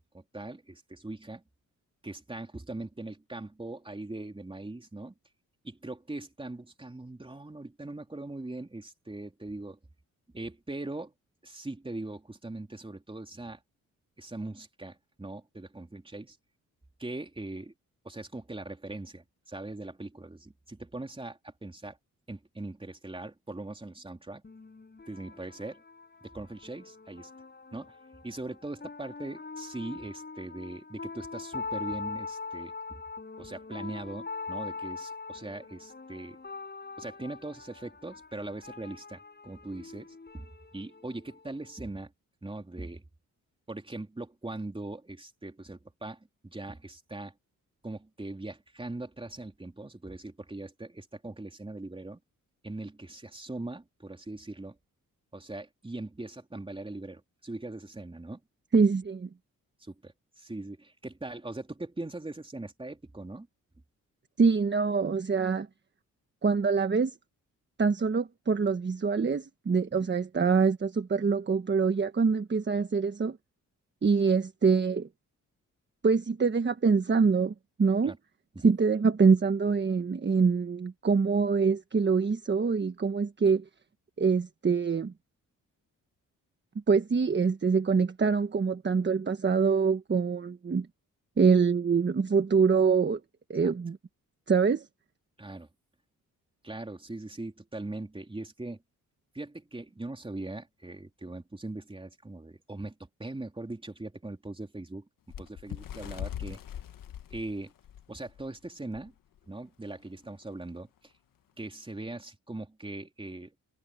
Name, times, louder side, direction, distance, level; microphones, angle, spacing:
voice 1, 0.1-1.4 2.0-5.1 5.6-9.8 10.3-11.1 11.4-13.6 14.2-16.4 17.0-17.7 18.0-22.0 22.3-24.4 25.1-25.8 26.2-27.3 27.7-28.0 28.2-32.7 33.4-36.4 37.0-40.5 40.7-42.1 42.4-43.0 43.7-47.3 47.8-52.2 52.6-54.8 55.3-58.4 59.8-63.5 70.0-70.1 78.1-78.2 78.5-78.7 93.6-93.7 95.4-95.7 96.6-98.8 99.3-102.9 103.2-105.0 105.4-106.6 107.3-107.7 108.1-109.1 109.5-110.9 111.6-113.6, right 2 dB, 15° right, 3.4 m, -40 dB
sound 1, 24.4-41.9, left 4 dB, 30° left, 7.9 m, -43 dB
voice 2, 58.7-59.3 64.4-65.7 66.4-67.1 67.8-73.4 74.0-75.1 76.0-78.1 78.6-83.6 84.2-85.1 86.9-90.9 91.4-93.2 93.5-94.0 94.5-94.9, right 5 dB, 35° right, 1.3 m, -25 dB
Bird, 105.3-108.5 108.9-109.1 109.4-109.6 110.4-110.5, left 10 dB, 80° left, 1.5 m, -40 dB
cardioid pair, 85°, 33 cm